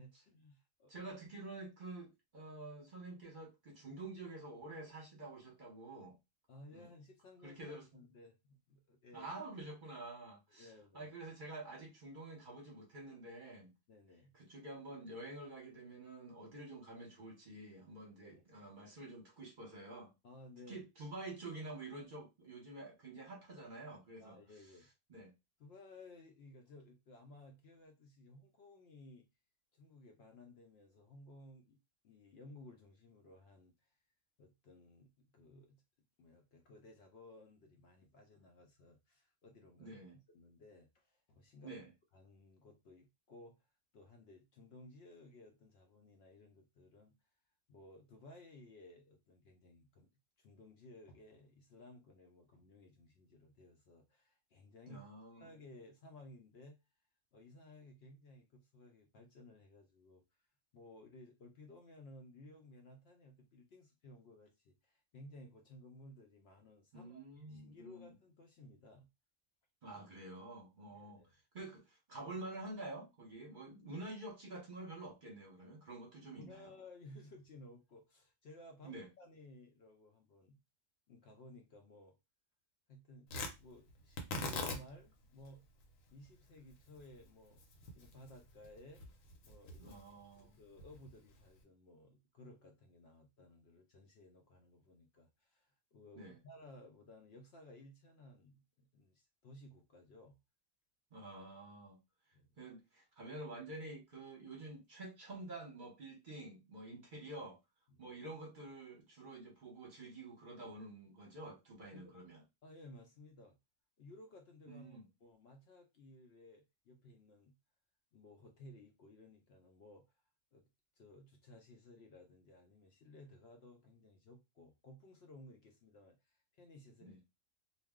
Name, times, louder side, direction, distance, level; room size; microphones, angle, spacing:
voice 1, 0.0-1.1 6.5-9.3 10.5-11.1 13.9-14.3 18.2-18.4 20.2-20.8 24.2-24.9 25.6-29.3 29.7-31.8 32.0-34.0 34.4-35.8 36.2-40.0 40.3-41.8 42.1-43.7 43.9-47.1 47.7-50.1 50.4-55.0 55.3-56.8 57.3-60.5 60.7-69.1 70.9-71.3 76.4-80.6 81.1-82.2 82.9-85.7 86.1-87.6 87.9-89.0 89.4-90.0 90.4-100.4 102.3-102.6 107.9-108.2 111.9-112.1 112.6-113.6 114.0-117.6 118.1-120.2 120.5-120.7 120.9-127.2, left 2 dB, 65° left, 0.7 m, -58 dB
voice 2, 0.9-6.2 6.7-6.9 7.4-7.9 9.1-13.7 14.3-20.1 20.7-24.4 25.1-25.3 39.8-40.2 41.6-41.9 54.9-55.5 66.9-68.1 69.8-71.2 71.5-76.7 78.8-79.1 89.8-90.5 96.1-96.4 101.1-102.0 102.6-107.6 108.0-112.4 114.7-115.0 127.0-127.2, right 2 dB, 45° right, 0.9 m, -49 dB
Tearing, 83.3-91.6, left 2 dB, 90° left, 1.1 m, -46 dB
2.4 x 2.0 x 3.5 m
omnidirectional pair, 1.3 m